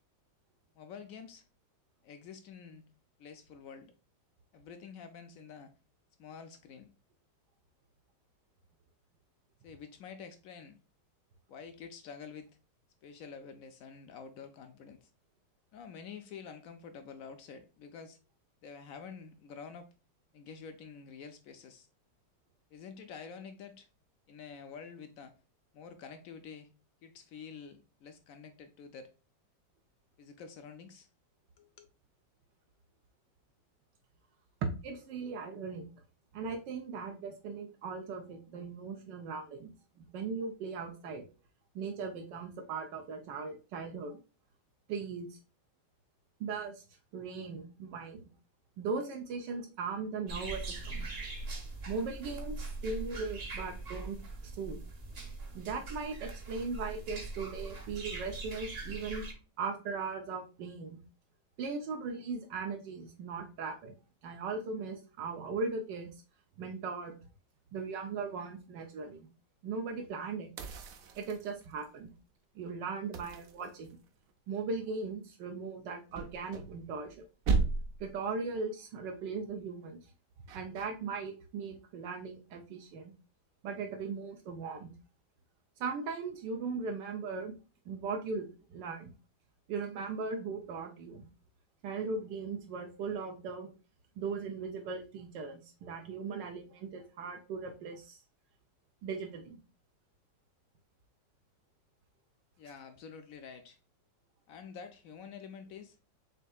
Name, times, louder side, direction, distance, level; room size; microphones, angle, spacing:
voice 1, 0.8-1.4 2.0-2.8 3.2-3.9 4.5-5.7 6.2-6.9 9.6-10.8 11.5-12.5 13.0-15.1 15.7-18.2 18.6-19.9 20.3-21.9 22.7-23.9 24.3-25.3 25.7-26.7 27.0-29.1 30.2-31.1 31.6-31.9 102.6-103.8 104.5-106.0, left 6 dB, 75° left, 0.7 m, -48 dB
voice 2, 34.6-35.8 36.3-39.7 40.0-41.2 41.7-44.2 44.9-45.4 46.4-46.8 47.1-48.2 48.8-51.1 51.9-54.8 55.5-59.3 59.6-61.0 61.6-63.9 64.2-66.1 66.6-67.1 67.7-69.3 69.6-70.5 71.1-72.1 72.5-74.0 74.5-77.2 78.0-80.0 80.5-83.1 83.6-84.9 85.8-87.5 87.9-89.1 89.7-91.3 91.8-93.7 94.2-98.2 99.0-99.6, right 4 dB, 80° right, 1.3 m, -38 dB
sound 1, 50.3-59.3, right 3 dB, 40° right, 1.0 m, -41 dB
sound 2, 70.6-71.9 73.1-74.3 76.1-77.1 77.4-78.1 80.5-80.9, right 4 dB, 65° right, 0.9 m, -34 dB
6.5 x 2.7 x 2.3 m
omnidirectional pair, 1.9 m